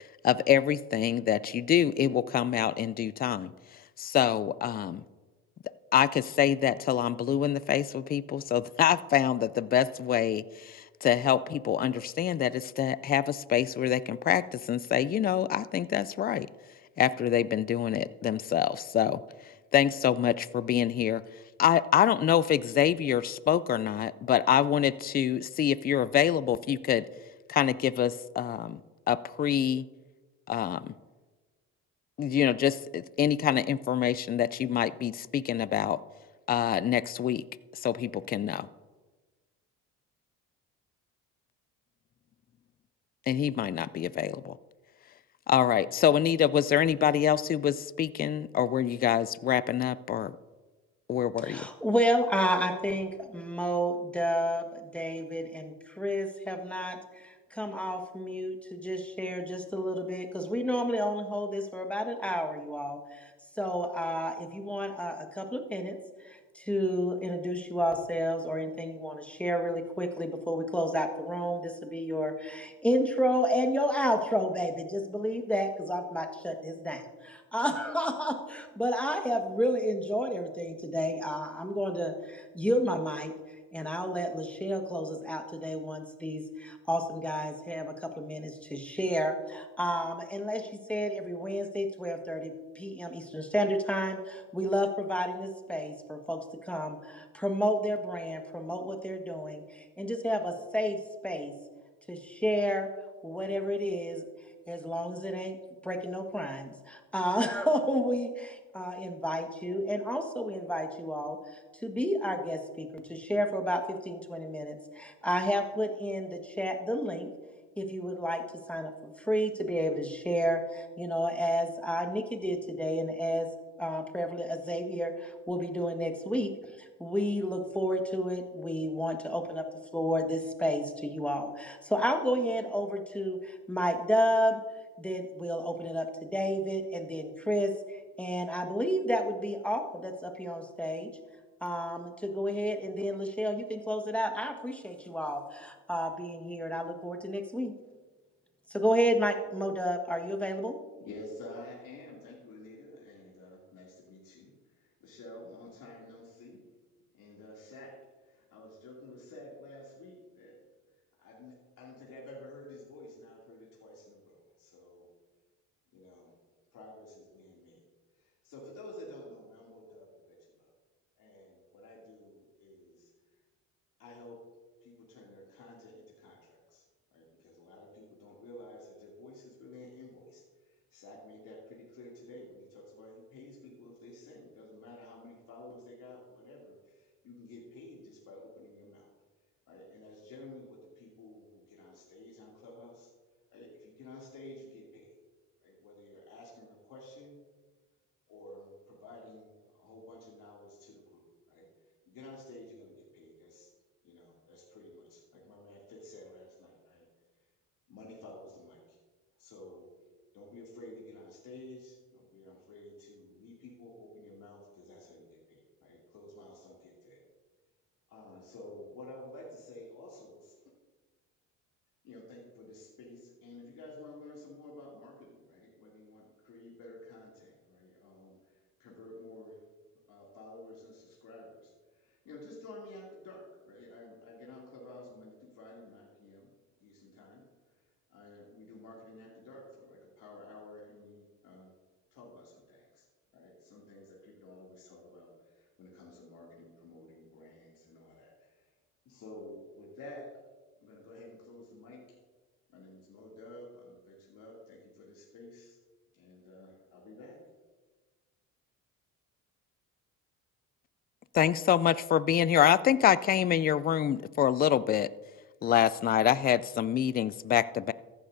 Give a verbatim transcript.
of everything that you do. It will come out in due time. So um, I could say that till I'm blue in the face with people. So I found that the best way to help people understand that is to have a space where they can practice and say, you know, I think that's right, after they've been doing it themselves. So thanks so much for being here. I, I don't know if Xavier spoke or not, but I wanted to see if you're available, if you could kind of give us um, a pre, um, you know, just any kind of information that you might be speaking about uh, next week so people can know. And he might not be available. All right. So Anita, was there anybody else who was speaking, or were you guys wrapping up, or where were you? Well, uh, I think Mo, Dub, David, and Chris have not come off mute to just share just a little bit, because we normally only hold this for about an hour, you all. So uh, if you want uh, a couple of minutes to introduce you yourselves, or anything you want to share really quickly before we close out the room, this will be your intro and your outro, baby. Just believe that, because I'm about to shut this down. Uh, but I have really enjoyed everything today. Uh, I'm going to yield my mic, and I'll let Lachelle close us out today once these awesome guys have a couple of minutes to share. Um, and as she said, every Wednesday, twelve thirty p.m. Eastern Standard Time, we love providing this space for folks to come promote their brand, promote what they're doing, and just have a safe space to share whatever it is, as long as it ain't breaking no crimes. Uh, we uh, invite you, and also we invite you all to be our guest speaker, to share for about fifteen to twenty minutes. I have put in the chat the link if you would like to sign up for free to be able to share, you know, as uh, Nikki did today, and as uh, prayerfully Xavier will be doing next week. We look forward to it. We want to open up the floor, this space, to you all. So I'll go ahead over to Mike Dub, then we'll open it up to David, and then Chris, and I believe that would be all that's up here on stage. Um, to go ahead, and then Lachelle, you can close it out. I appreciate you all uh, being here, and I look forward to next week. So go ahead, Mike Modub, are you available? Yes, I am. Thank you, Anita, and uh, nice to meet you. Michelle, long time no see. And uh, Sack, I was joking with Sack last week that I've n- I don't think I've ever heard his voice. Now I've heard it twice in a row. So, you know, progress is being made. So for those that don't know me, I'm Mo Dub, the Bet You Love. And what I do is I help people turn their content into contracts, right? Because a lot of people don't realize that their voice is really an invoice. Sack made that pretty clear today when he talks about he pays people if they sing. Doesn't matter how many followers they got, whatever, you can get paid just by opening your mouth, right? And that's generally what the people who get on stage on Clubhouse, right? If you get on stage, you get paid, right? Whether you're asking a question or providing a whole bunch of knowledge to the group, right? You get on stage, you're gonna get paid. That's you know, that's pretty much like my man Fitz said last night, right? Money follows the mic. So don't be afraid to get on stage. Don't be afraid to meet people, open your mouth, because that's how you get paid, right? Closed mouths don't get fed. Uh, so what I would like to say also is, you know, thank you for this space. And if you guys want to learn some more about marketing, right? Whether you want to create better content, right? Um, convert more uh, followers and subscribers, you know, just join me after dark, right? I, I get on Clubhouse Monday through Friday, nine p.m. Eastern Time. I, we do marketing after dark for like a power hour, and we uh, talk about some things, right? Some things that people don't always talk about when it comes to marketing, promoting brands, and all that. So with that, I'm gonna go ahead and close the mic. My name is Mo Dub. I'm the Bet You Love. Thank you for this space, and uh, I'll be back. Thanks so much for being here. I think I came in your room for a little bit last night. I had some meetings back to back.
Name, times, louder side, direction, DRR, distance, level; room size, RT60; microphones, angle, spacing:
voice 1, 0.2-3.5 4.0-5.0 5.9-16.5 17.0-19.2 19.7-21.2 21.6-27.0 27.5-28.8 29.1-29.8 30.5-30.9 32.2-36.0 36.5-37.4 37.8-38.7 43.3-44.6 45.5-50.4 51.1-51.7 261.3-265.1 265.6-267.9, left 10 dB, 25° left, 19 dB, 0.3 m, -26 dB
voice 2, 51.4-83.3 83.7-101.5 102.1-102.9 103.2-104.2 104.7-105.6 105.8-117.3 117.8-118.4 118.7-123.5 123.8-126.5 126.8-129.7 129.9-134.6 135.0-141.1 141.6-147.7 148.7-150.8, equal, 5° left, 4 dB, 1.5 m, -31 dB
voice 3, 151.0-156.7 157.1-165.1 165.9-166.3 166.7-167.8 168.1-170.7 171.2-173.1 174.0-174.5 174.8-176.8 177.1-189.1 189.7-193.1 193.5-195.1 195.6-197.4 198.3-201.7 202.1-203.7 204.0-207.1 207.9-209.0 209.4-209.9 210.3-217.2 218.1-220.7 222.0-229.7 230.1-236.5 236.8-241.7 242.1-243.1 243.3-248.7 249.0-250.4 250.8-252.2 252.7-255.8 256.1-257.4, left 2 dB, 60° left, -4 dB, 2.7 m, -51 dB
14.5 x 11.5 x 2.7 m, 1.3 s
supercardioid pair, 70°, 37 cm